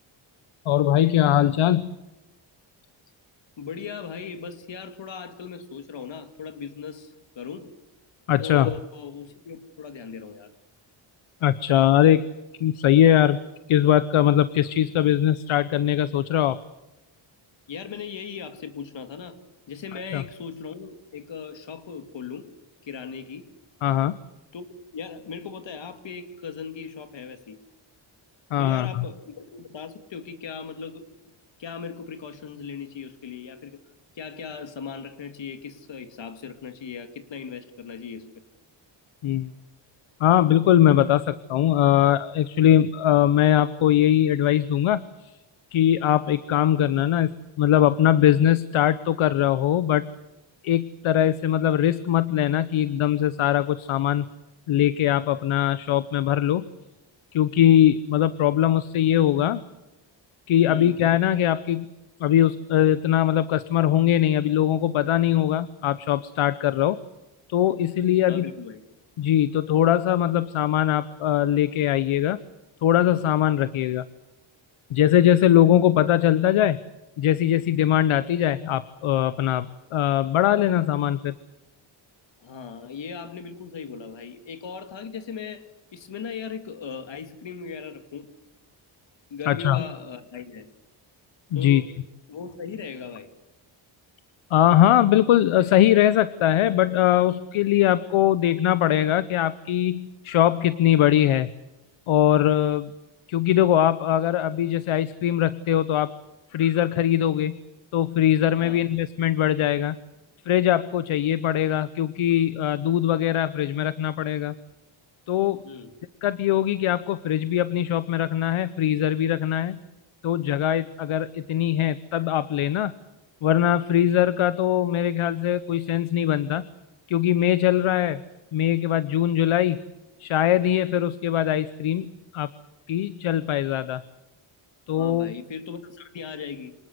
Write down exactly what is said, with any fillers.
और भाई क्या हाल चाल। बढ़िया भाई। बस यार थोड़ा आजकल मैं सोच रहा हूँ ना, थोड़ा बिजनेस करूँ। तो अच्छा। उसी पे थोड़ा ध्यान दे रहा हूँ यार। अच्छा, अरे सही है यार। किस बात का, मतलब किस चीज़ का बिजनेस स्टार्ट करने का सोच रहे हो आप? यार मैंने यही आपसे पूछना था ना। जैसे मैं अच्छा। एक सोच रहा हूँ, एक शॉप खोल लूँ किराने की। हाँ हाँ। तो यार मेरे को पता है आपके एक कज़न की शॉप है वैसी। हाँ तो यार हाँ आप हाँ। बता सकते हो कि क्या मतलब क्या मेरे को प्रिकॉशंस लेनी चाहिए उसके लिए, या फिर क्या क्या सामान रखना चाहिए, किस हिसाब से रखना चाहिए, या कितना इन्वेस्ट करना चाहिए इस पे। हम्म। हाँ बिल्कुल, मैं बता सकता हूँ। एक्चुअली मैं आपको यही एडवाइस दूंगा कि आप एक काम करना ना, मतलब अपना बिजनेस स्टार्ट तो कर रहे हो बट एक तरह से मतलब रिस्क मत लेना कि एकदम से सारा कुछ सामान लेके आप अपना शॉप में भर लो। क्योंकि मतलब प्रॉब्लम उससे ये होगा कि अभी क्या हम्म। है ना कि आपकी अभी उस अ, इतना मतलब कस्टमर होंगे नहीं, अभी लोगों को पता नहीं होगा आप शॉप स्टार्ट कर रहे हो। तो इसलिए हाँ अभी बिल्कुल भाई। जी, तो थोड़ा सा मतलब सामान आप अ, लेके आइएगा, थोड़ा सा सामान रखिएगा। जैसे जैसे लोगों को पता चलता जाए, जैसी जैसी डिमांड आती जाए, आप अ, अपना अ, बढ़ा लेना सामान फिर। हाँ ये आपने बिल्कुल सही बोला भाई। एक और था कि जैसे मैं इसमें ना यार एक आइसक्रीम वगैरह रखूं। गर्मियों अच्छा। का टाइम है तो जी जी। वो सही रहेगा भाई। अ, हाँ बिल्कुल, अ, सही रह सकता है बट उसके लिए आपको देखना पड़ेगा कि आपकी शॉप कितनी बड़ी है। और अ, क्योंकि देखो, आप अगर अभी जैसे आइसक्रीम रखते हो तो आप फ्रीज़र खरीदोगे, तो फ्रीज़र में भी हाँ इन्वेस्टमेंट बढ़ जाएगा। फ्रिज आपको चाहिए पड़ेगा क्योंकि अ, दूध वगैरह फ्रिज में रखना पड़ेगा। तो हम्म। दिक्कत ये होगी कि आपको फ्रिज भी अपनी शॉप में रखना है, फ्रीज़र भी रखना है। तो जगह इत- अगर इतनी है तब आप लेना, वरना फ्रीज़र का तो मेरे ख्याल से कोई सेंस नहीं बनता। क्योंकि मई चल रहा है, मई के बाद जून जुलाई शायद ही है, फिर उसके बाद आइसक्रीम आपकी चल पाए ज़्यादा। तो हाँ भाई फिर तो मतलब सर्दी आ जाएगी।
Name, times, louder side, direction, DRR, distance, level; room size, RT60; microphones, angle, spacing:
voice 1, 0.7-1.9 8.3-8.7 11.4-12.3 12.6-13.4 13.7-16.6 20.1-20.2 23.8-24.2 28.5-29.1 39.2-39.5 40.2-45.4 45.7-50.1 50.6-54.3 54.7-56.6 57.3-59.6 60.5-61.9 62.2-67.0 67.5-68.5 69.2-72.4 72.8-74.0 74.9-76.8 77.2-81.3 89.5-89.8 91.5-91.8 94.5-101.5 102.1-102.9 103.3-106.1 106.5-107.6 107.9-110.0 110.4-114.5 115.3-115.6 116.2-119.8 120.2-122.9 123.4-126.6 127.1-128.2 128.5-129.8 130.2-132.5 132.9-134.0 134.9-135.3, left 11 dB, 85° left, 15 dB, 1.0 m, -21 dB
voice 2, 3.6-7.7 8.4-10.5 17.7-19.4 19.7-22.5 22.8-23.5 24.5-27.6 28.6-31.3 31.6-33.8 34.1-38.3 60.7-61.0 68.3-68.8 82.4-88.3 89.3-90.7 91.5-91.9 92.3-93.3 108.6-108.8 115.6-115.9 135.0-136.7, left 6 dB, 65° left, 9 dB, 2.6 m, -38 dB
26.0 x 19.5 x 8.1 m, 1.0 s
cardioid pair, 100°, 48 cm